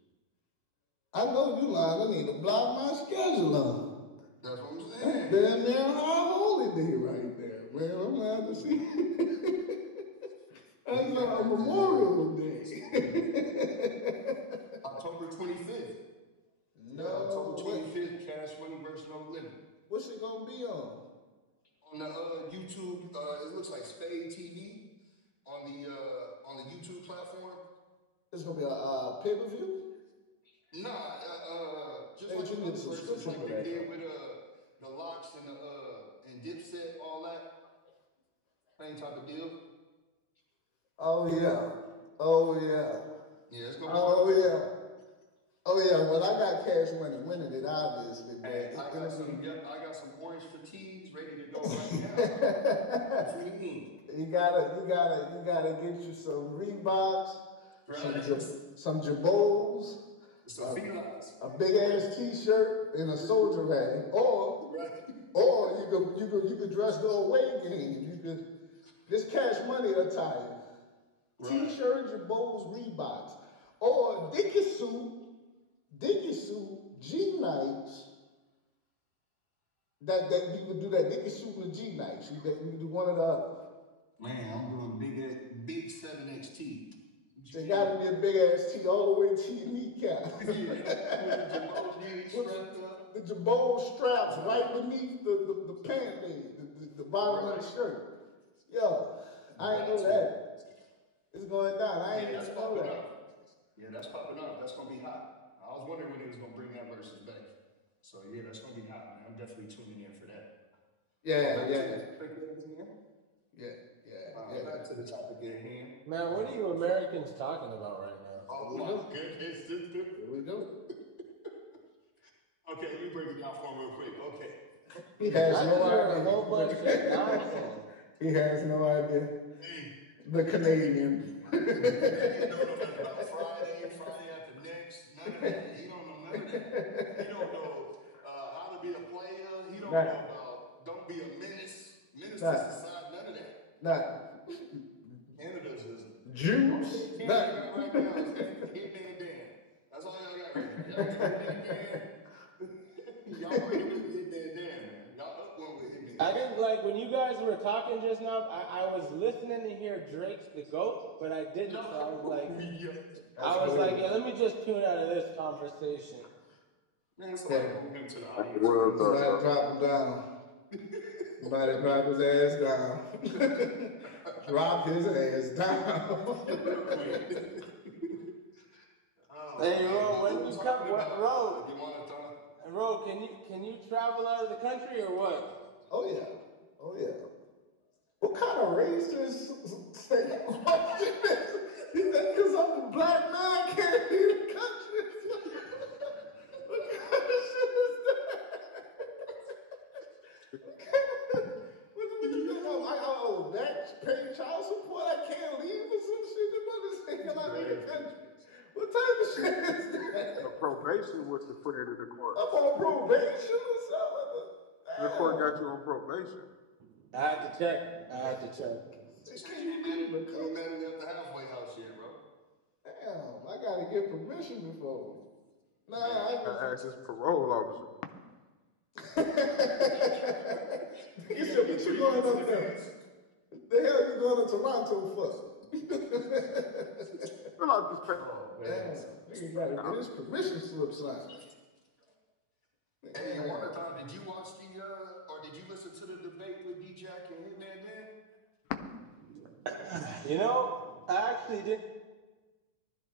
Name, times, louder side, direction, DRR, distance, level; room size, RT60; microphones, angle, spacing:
voice 1, 1.1-3.9 5.0-9.8 10.5-14.8 16.8-17.8 19.9-21.0 28.3-29.7 32.3-33.8 41.0-41.7 42.2-43.0 43.9-44.7 45.7-49.3 51.6-53.3 54.1-57.4 58.0-58.4 58.8-60.0 60.6-60.8 61.4-64.6 65.3-68.4 69.1-70.5 71.5-73.2 73.8-75.1 75.9-78.1 80.0-83.5 87.5-91.4 92.3-92.6 93.1-95.4 95.8-98.0 98.7-100.3 101.3-102.9 111.2-112.0 113.6-113.7 114.1-114.6 118.6-119.0 120.2-120.6 124.9-127.4 128.2-129.3 130.3-132.1 132.4-132.7 133.0-133.1 135.4-135.5 136.3-136.4 136.7-137.5 139.9-140.1 142.4-142.6 143.8-144.2 144.5-144.6 145.0-145.2 146.2-146.9 147.2-147.5 147.7-148.4 151.0-151.8 152.4-152.5 153.5-154.0 163.4-164.0 167.5-167.7 169.0-170.3 171.4-173.9 174.5-177.2 185.9-186.3 186.8-187.2 188.2-190.3 190.7-191.4 191.9-195.1 196.7-198.8 200.2-201.4 202.0-208.1 208.5-210.2 212.4-214.5 214.9-215.5 219.3-220.5 222.9-225.2 225.9-226.6 229.0-230.8 231.3-232.7 233.7-235.4 235.7-235.8 236.1-237.3 238.7-241.3 243.0-243.7, left 3 dB, 65° left, 2 dB, 2.4 m, -30 dB
voice 2, 4.4-5.4 8.3-8.9 10.9-12.1 12.6-13.5 14.8-15.9 16.9-19.5 21.8-24.7 25.4-27.6 30.4-34.4 34.8-37.4 38.8-39.5 43.5-44.5 48.4-52.3 53.3-53.9 57.9-58.5 60.4-62.0 63.1-63.5 64.6-65.2 65.6-65.7 68.8-68.9 71.4-71.7 82.2-82.5 84.2-86.8 87.3-87.9 90.4-90.9 91.1-93.0 94.1-94.6 97.2-97.7 99.5-100.2 100.8-100.9 102.1-103.1 103.8-105.2 105.6-107.4 108.0-110.5 111.4-112.9 114.2-115.9 116.2-116.7 118.5-120.7 121.4-121.5 122.2-122.3 122.6-124.6 125.2-125.6 126.9-127.7 129.6-130.1 130.6-130.9 131.7-136.7 137.2-143.6 145.4-146.1 146.4-149.5 149.9-152.0 152.6-156.2 161.7-163.0 163.4-163.9 167.2-169.1 170.7-171.5 171.9-172.3 174.2-174.4 176.3-177.2 177.4-177.6 178.0-178.8 179.2-182.3 186.1-186.2 190.3-192.4 195.1-196.9 199.0-199.4 199.9-200.1 202.2-203.0 207.2-207.9 210.3-210.4 219.2-222.2 224.9-225.0 225.9-226.3 229.9-230.0 230.5-230.6 230.9-232.9 235.3-235.4 236.3-236.5 237.2-237.3 238.1-239.0 239.3-239.4 241.3-241.5 243.1-248.1, right 1 dB, 20° left, -3 dB, 3.0 m, -41 dB
voice 3, 116.1-118.4 125.5-127.8 156.2-162.5 163.4-166.3 179.6-181.6 182.6-185.5 217.1-217.8 218.1-219.0 249.3-250.7 251.1-251.8, right 5 dB, 75° right, 3 dB, 1.7 m, -32 dB
voice 4, 168.5-169.4 210.6-211.4 211.7-212.4 215.0-216.3 226.4-227.9 237.6-238.2 239.8-239.9, left 8 dB, 85° left, 7 dB, 2.6 m, -31 dB
19.0 x 13.0 x 3.2 m, 1.3 s
omnidirectional pair, 4.1 m